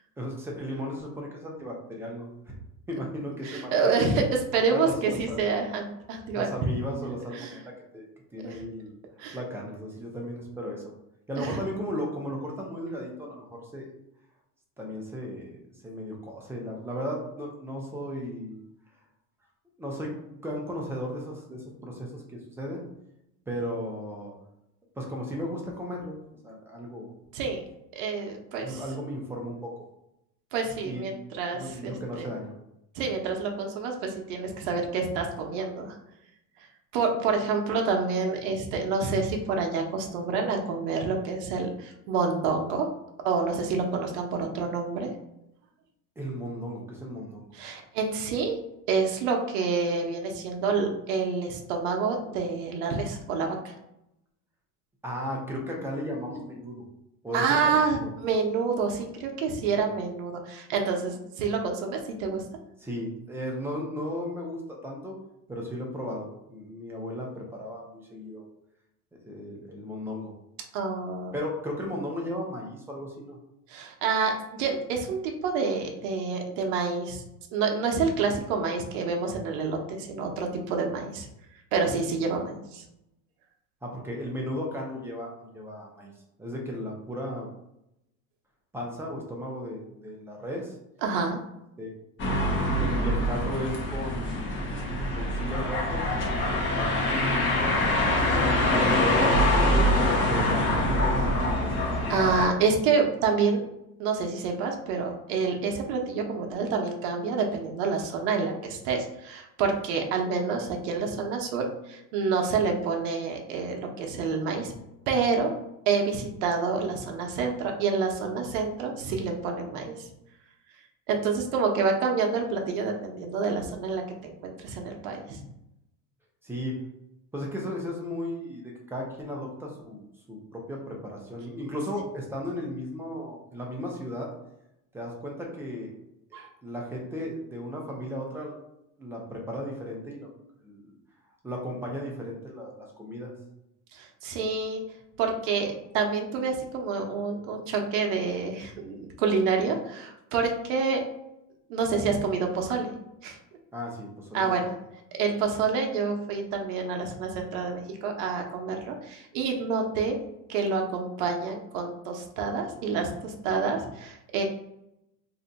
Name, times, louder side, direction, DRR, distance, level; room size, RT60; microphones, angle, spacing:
voice 1, 0.2-2.5 2.9-3.9 4.5-5.5 6.3-8.9 9.3-10.9 11.3-13.9 14.8-15.6 15.8-18.6 19.8-22.9 23.5-24.3 25.0-26.2 26.4-27.1 28.6-29.9 30.8-31.0 31.5-32.5 46.2-47.5 55.0-56.8 57.2-58.1 59.8-59.9 62.8-65.1 65.5-68.5 69.1-70.3 71.3-73.4 83.8-86.1 86.4-87.5 88.7-90.7 91.8-91.9 92.6-94.8 95.1-96.1 96.4-97.9 98.6-101.8 126.4-126.7 127.3-134.3 134.9-135.9 136.3-138.5 139.0-140.3 140.6-140.9 141.4-143.3 153.7-154.6, equal, 5° right, -2 dB, 0.4 m, -35 dB
voice 2, 3.4-6.5 7.3-7.5 8.4-8.6 9.2-9.4 11.4-11.6 27.3-27.6 27.9-28.8 30.5-32.3 33.0-36.0 36.9-42.9 43.2-45.1 47.5-48.6 48.9-53.7 57.3-62.4 70.7-71.3 73.7-77.2 77.5-81.3 81.7-82.8 91.0-91.4 102.1-103.6 104.0-114.7 115.1-115.5 115.9-120.1 121.1-125.4 136.3-136.5 143.9-144.8 145.2-151.0 151.7-152.9 153.2-153.4 154.3-154.7 155.2-160.2 160.5-164.4, right 5 dB, 65° right, 2 dB, 0.7 m, -28 dB
sound 1, 92.2-102.5, left 1 dB, 30° left, 0.7 m, -25 dB
2.6 x 2.1 x 3.8 m, 0.83 s
supercardioid pair, 140°, 41 cm